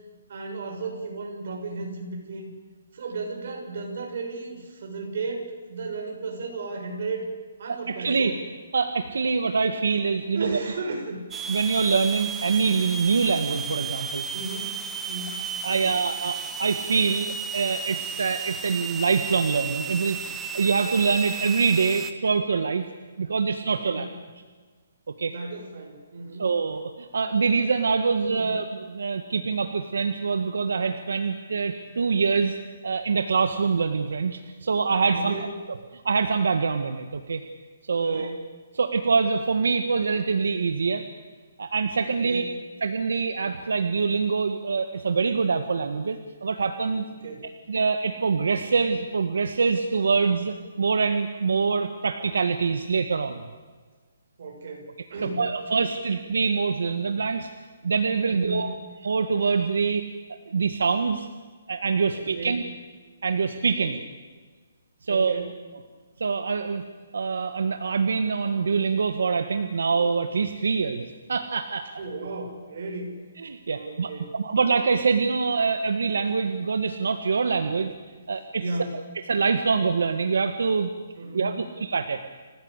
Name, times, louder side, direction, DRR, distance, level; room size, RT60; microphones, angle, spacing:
voice 1, 0.3-2.5 2.9-7.3 7.6-8.4 10.3-11.3 14.3-16.0 23.7-24.1 25.3-26.5 28.4-28.6 35.1-35.5 38.0-38.4 42.2-42.6 47.2-47.5 54.4-55.5 58.3-58.8 62.1-62.7 63.8-63.9 65.1-65.4 72.0-73.2 73.7-74.3 78.1-78.3 78.6-78.9 81.2-81.6, right 3 dB, 50° right, 2 dB, 6.5 m, -34 dB
voice 2, 7.7-8.3 8.7-10.6 11.5-14.2 15.6-22.8 23.2-24.1 25.2-25.3 26.4-32.6 32.8-35.3 35.9-37.4 37.9-38.3 38.7-41.1 41.6-42.4 42.8-47.0 47.7-53.5 55.2-57.5 57.8-58.7 59.0-61.3 61.7-62.6 63.2-64.0 65.0-65.3 66.2-66.8 67.1-71.0 71.3-71.9 73.4-77.9 78.3-78.6 79.3-80.9 81.3-82.2, right 5 dB, 80° right, 7 dB, 1.6 m, -25 dB
sound 1, 11.3-22.1, right 6 dB, 10° right, 1.1 m, -33 dB
30.0 x 15.5 x 8.2 m, 1.4 s
hypercardioid pair, 170°, 0 cm